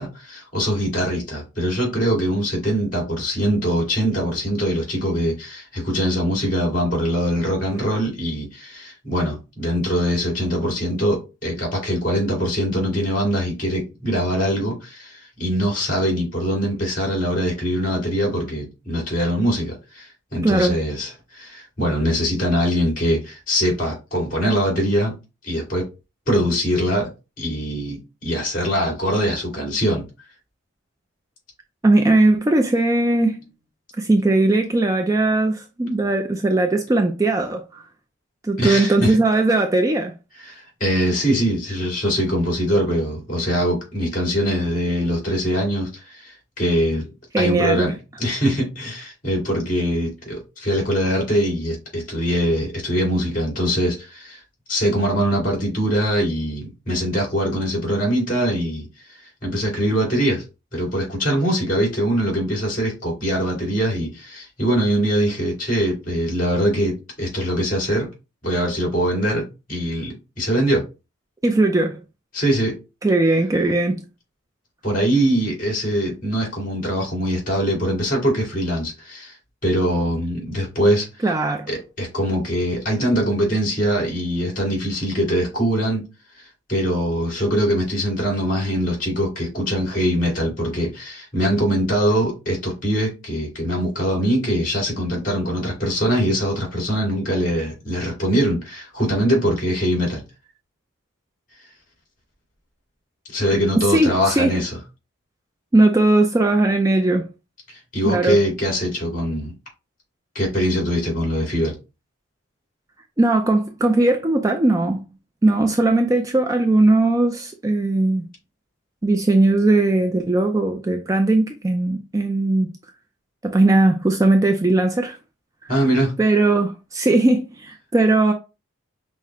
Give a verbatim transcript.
o sos guitarrista, pero yo creo que un setenta por ciento, ochenta por ciento de los chicos que escuchan esa música van por el lado del rock and roll y bueno, dentro de ese ochenta por ciento, eh, capaz que el cuarenta por ciento no tiene bandas y quiere grabar algo y no sabe ni por dónde empezar a la hora de escribir una batería porque no estudiaron música. Claro. Entonces, bueno, necesitan a alguien que sepa componer la batería y después producirla y, y hacerla acorde a su canción. A mí, a mí me parece pues, increíble que la hayas, la, o sea, la hayas planteado. Tú, tú entonces sabes de batería. Eh, sí, sí, sí, yo, yo soy compositor, pero, o sea, hago mis canciones desde los trece años, que hay un programa, Genial. eh, porque fui a la escuela de arte y est- estudié, estudié música, entonces sé cómo armar una partitura y me senté a jugar con ese programita y empecé a escribir baterías, pero por escuchar música, ¿viste? Uno lo que empieza a hacer es copiar baterías y, y bueno, y un día dije, che, eh, la verdad que esto es lo que sé hacer, voy a ver si lo puedo vender y, y se vendió. Y fluyó. Sí, sí. Qué bien, qué bien. Por ahí ese no es como un trabajo muy estable, por empezar porque es freelance, pero mm, después Claro. eh, es como que hay tanta competencia y es tan difícil que te descubran, pero yo creo que me estoy centrando más en los chicos que escuchan heavy metal, porque me han comentado estos pibes que, que me han buscado a mí, que ya se contactaron con otras personas y esas otras personas nunca le, le respondieron, justamente porque es heavy metal. Se ve que no todos Sí, trabajan sí. eso. No todos trabajan en ello. ¿Y vos Claro. qué, qué has hecho con, qué experiencia tuviste con lo de Fiverr? No, con, con Fiverr como tal, no. No, solamente he hecho algunos eh, diseños de, de logo, de branding en, en la página justamente de freelancer. Ah, mira. Pero sí, pero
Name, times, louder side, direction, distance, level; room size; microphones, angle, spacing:
voice 1, 0.0-25.1 25.4-25.9 26.3-27.1 27.4-30.0 38.6-39.2 40.4-47.1 47.4-54.4 54.7-60.4 60.7-68.1 68.4-69.4 69.7-70.8 72.3-72.7 74.8-79.4 79.6-81.1 81.7-86.0 86.4-100.2 103.3-104.8 107.7-109.5 110.3-111.7 125.7-126.1, equal, 40° left, 2.2 m, -22 dB
voice 2, 20.4-20.8 31.8-33.5 34.0-37.8 38.4-40.1 47.3-47.9 71.4-72.0 73.0-74.0 81.2-81.7 103.7-104.6 105.7-107.3 108.0-108.4 113.2-115.0 115.4-118.2 119.0-122.7 123.4-125.2 125.6-125.7 126.2-128.3, right 2 dB, 15° right, 0.3 m, -18 dB
5.7 x 2.1 x 3.6 m
head